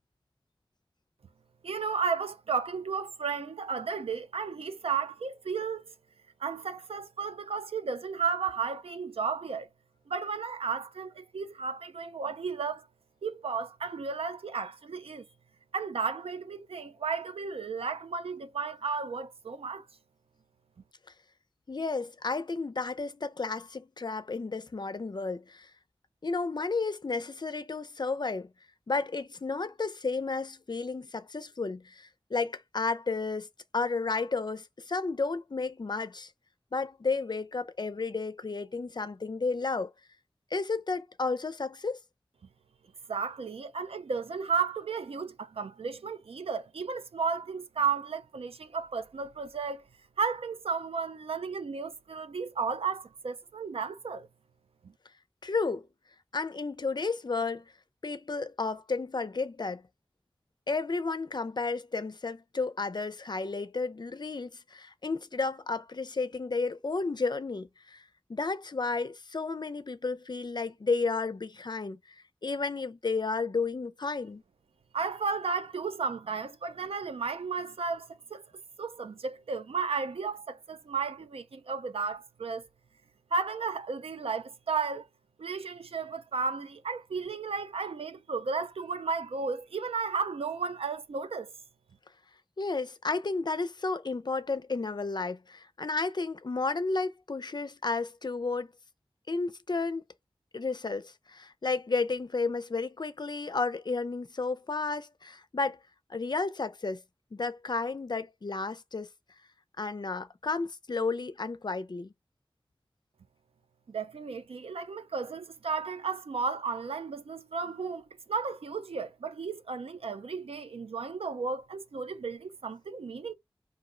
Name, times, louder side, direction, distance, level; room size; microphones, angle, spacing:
voice 1, 1.6-5.8 6.4-9.7 10.1-12.9 13.2-15.3 15.7-19.8 43.1-49.8 50.2-54.3 54.8-54.9 74.9-78.4 78.8-82.7 83.3-85.1 85.4-91.5 113.9-123.3, right 5 dB, 85° right, 0.4 m, -33 dB
voice 2, 21.7-25.7 26.2-28.5 28.9-33.5 33.7-36.3 36.7-39.9 40.5-42.0 55.4-55.9 56.3-57.7 58.0-59.8 60.7-74.4 92.6-98.7 99.3-100.0 100.5-105.8 106.1-107.0 107.3-109.1 109.8-112.1, left 4 dB, 50° left, 0.5 m, -32 dB
2.6 x 2.0 x 3.7 m
wide cardioid pair, 50°, 10 cm